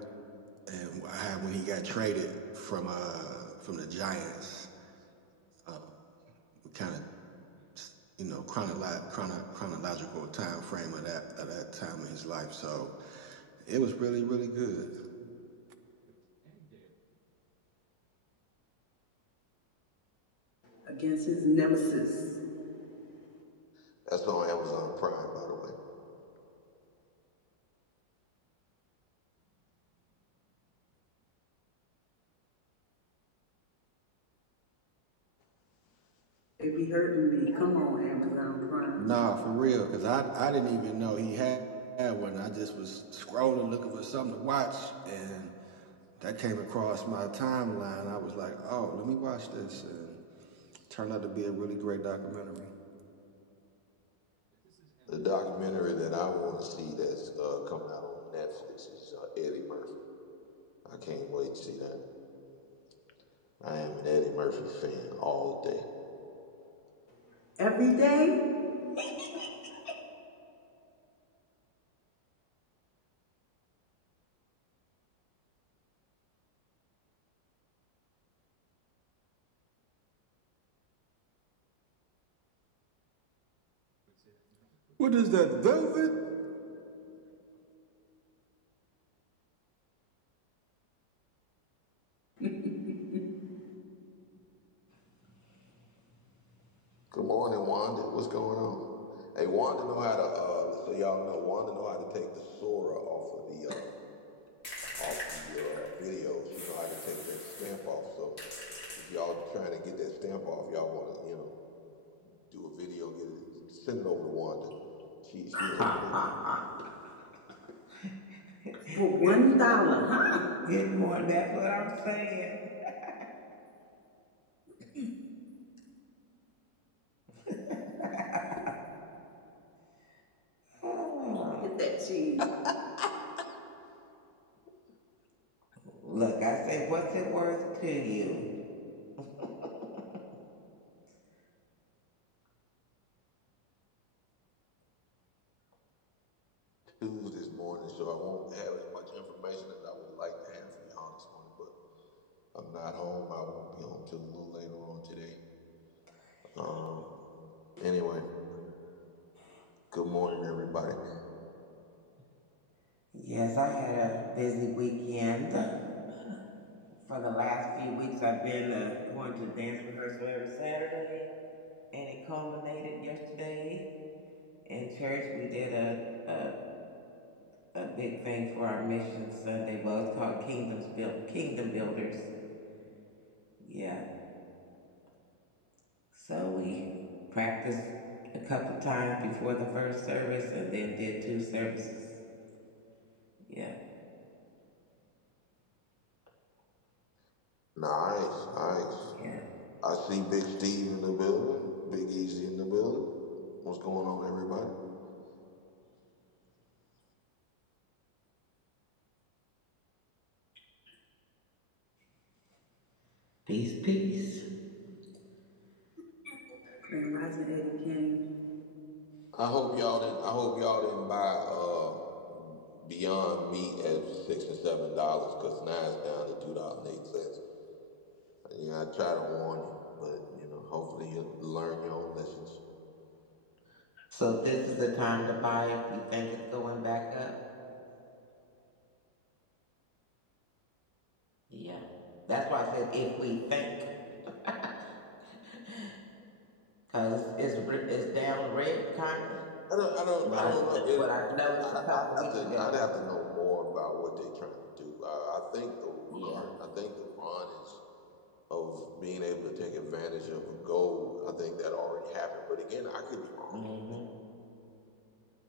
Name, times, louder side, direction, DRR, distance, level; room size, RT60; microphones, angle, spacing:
voice 1, 0.7-4.7 5.7-5.9 6.7-7.0 7.8-7.9 8.2-15.0 16.8-16.9 39.0-41.6 42.0-45.8 46.2-50.2 50.9-52.7 85.0-86.2, right 7 dB, 75° right, 8 dB, 1.1 m, -33 dB
voice 2, 20.8-22.2 36.6-39.2 67.6-68.3 69.0-70.0 92.4-93.2 118.9-120.4 131.6-132.4 216.9-218.3, left 1 dB, 50° left, -3 dB, 1.9 m, -28 dB
voice 3, 24.1-25.7 55.1-59.9 60.8-62.0 63.6-65.8 97.1-98.9 99.3-103.9 105.0-108.4 109.0-111.5 112.5-114.7 115.2-116.1 132.4-133.5 147.0-151.7 152.5-155.3 156.5-157.1 157.8-158.3 159.9-161.2 197.8-199.1 199.8-203.1 203.6-204.7 219.3-227.3 228.5-232.6 234.0-234.1 249.7-251.1 251.6-257.8 258.5-263.6 263.9-264.0, left 4 dB, 85° left, 6 dB, 1.6 m, -34 dB
sound 1, 104.6-106.1 106.5-107.8 108.4-109.5, left 1 dB, 35° left, 2.1 m, -43 dB
voice 4, 115.5-116.9 117.9-119.4 120.7-122.5 122.8-122.9 124.9-125.1 127.3-128.4 130.8-131.7 136.0-138.5 139.2-139.7 157.8-157.9 159.4-159.6 163.2-165.8 166.1-166.4 167.1-171.2 171.9-173.8 174.7-176.0 176.3-176.6 177.7-182.2 183.7-184.0 186.2-186.8 187.3-187.8 188.3-191.9 193.5-193.7 199.2-199.4 213.5-214.5 216.2-216.4 216.6-217.1 234.1-237.3 241.5-241.8 242.3-243.7 244.2-245.0 245.2-246.0 246.9-249.4 250.2-250.5 251.0-252.7 256.1-256.4 263.5-264.0, left 1 dB, 10° right, -5 dB, 1.0 m, -33 dB
19.0 x 12.5 x 3.0 m, 2.9 s
omnidirectional pair, 2.0 m